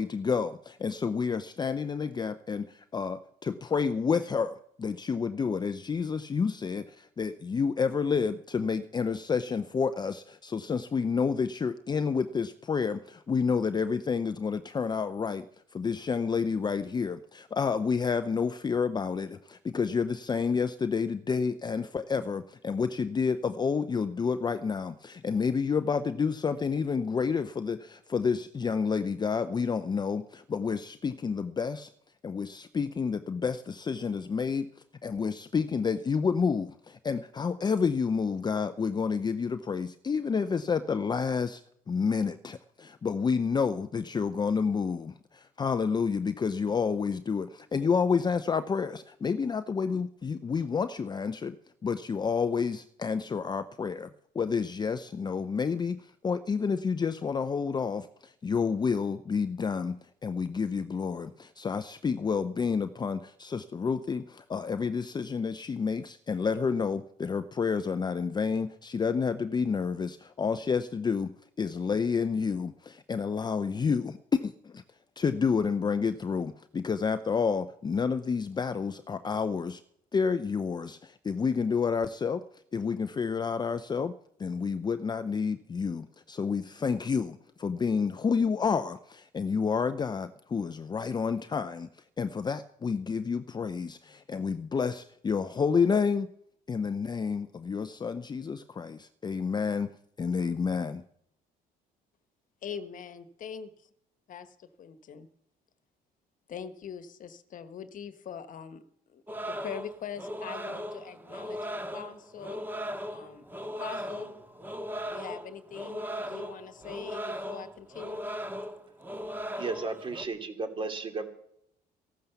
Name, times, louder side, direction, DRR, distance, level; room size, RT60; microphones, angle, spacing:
voice 1, 0.0-15.5 15.7-31.9 32.2-34.7 35.0-51.6 51.8-54.1 54.3-74.8 75.2-79.8 80.1-82.4 82.7-84.1 84.4-91.9 92.2-96.3 96.7-99.9 100.2-101.0, left 5 dB, 25° left, 11 dB, 0.6 m, -29 dB
voice 2, 102.6-103.9 104.3-105.3 106.5-108.8 109.1-111.6 111.9-112.6 113.1-113.5 113.8-114.3 115.1-118.2, left 8 dB, 50° left, 11 dB, 1.3 m, -42 dB
sound 1, 109.3-120.2, equal, 10° right, 1.7 m, -38 dB
voice 3, 119.6-121.3, right 3 dB, 30° right, 6 dB, 2.8 m, -34 dB
15.0 x 12.5 x 7.0 m, 0.72 s
cardioid pair, 110°, 17 cm